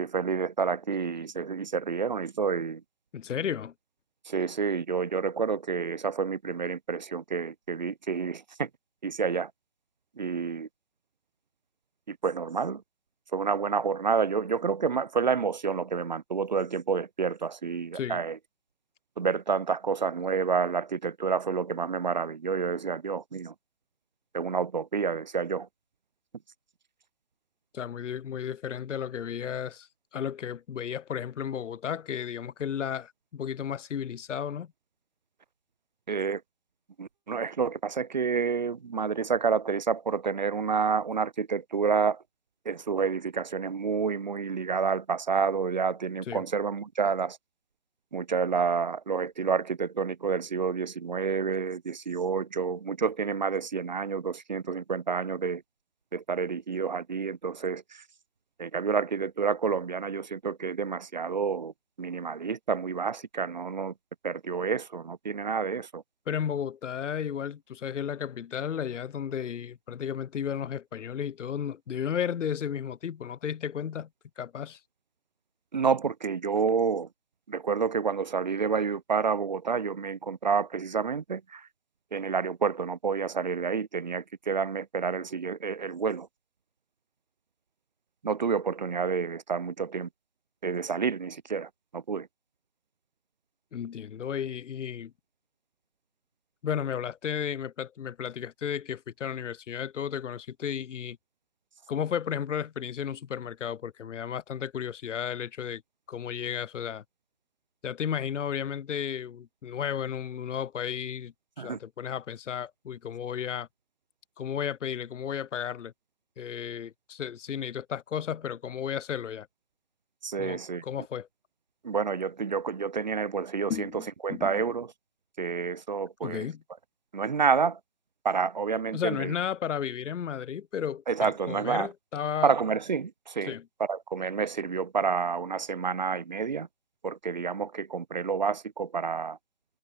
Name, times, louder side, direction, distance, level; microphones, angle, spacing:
voice 1, 0.0-2.8 4.3-8.7 9.0-9.5 10.2-10.7 12.1-12.8 13.3-18.4 19.2-23.5 24.3-25.7 36.1-36.4 37.0-42.2 42.7-47.4 48.1-55.6 56.1-58.0 58.6-63.9 64.2-66.0 75.7-77.1 77.5-81.7 82.1-86.3 88.2-90.1 90.6-92.3 111.6-111.8 120.2-120.8 121.8-124.9 125.4-126.5 127.1-127.8 128.2-129.3 131.1-131.9 132.4-133.5 133.8-136.7 137.0-139.4, right 6 dB, 40° right, 0.6 m, -29 dB
voice 2, 3.1-3.7 17.9-18.2 27.7-34.7 46.3-46.4 66.3-74.1 74.4-74.8 93.7-95.1 96.6-101.2 101.9-105.8 106.1-107.0 107.8-113.7 114.4-115.9 116.4-119.5 120.4-121.3 123.7-124.5 126.2-126.6 128.9-132.5 133.5-133.6, left 8 dB, 80° left, 0.6 m, -33 dB
figure-of-eight pair, 155°, 36 cm